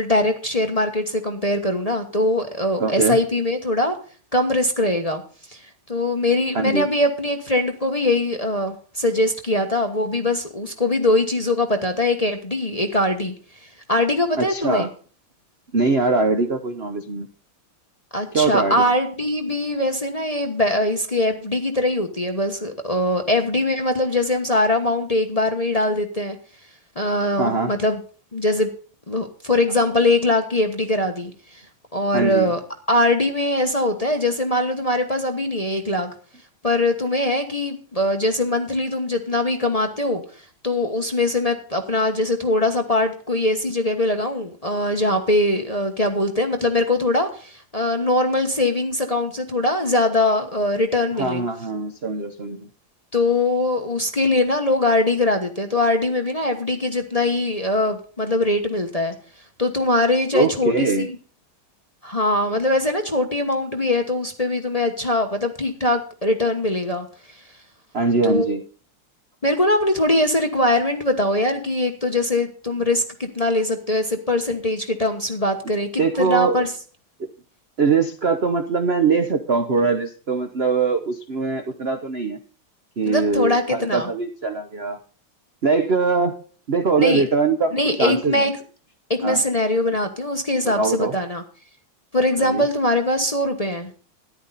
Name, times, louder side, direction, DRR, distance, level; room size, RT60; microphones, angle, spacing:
voice 1, 0.0-4.0 4.3-5.2 5.5-5.6 5.9-13.3 13.9-14.9 18.1-26.4 26.9-28.0 28.3-28.7 29.1-31.3 31.9-32.6 32.9-36.1 36.6-40.2 40.6-51.4 53.1-59.1 59.6-61.1 62.0-67.1 68.2-68.5 69.4-76.7 83.0-84.1 87.0-87.2 87.7-88.5 89.1-91.4 92.1-93.9, left 1 dB, 25° left, 5 dB, 1.0 m, -22 dB
voice 2, 2.8-3.2 6.5-6.9 14.4-14.9 15.7-17.3 18.3-18.8 27.4-27.7 32.1-32.5 51.1-52.7 60.3-61.1 67.9-68.6 76.0-76.6 77.2-77.3 77.8-82.4 83.0-85.0 85.6-86.4 86.7-88.5 89.2-89.4 90.6-91.1 92.4-92.6, right 4 dB, 50° right, 7 dB, 0.7 m, -22 dB
13.5 x 11.5 x 4.1 m, 0.39 s
omnidirectional pair, 2.3 m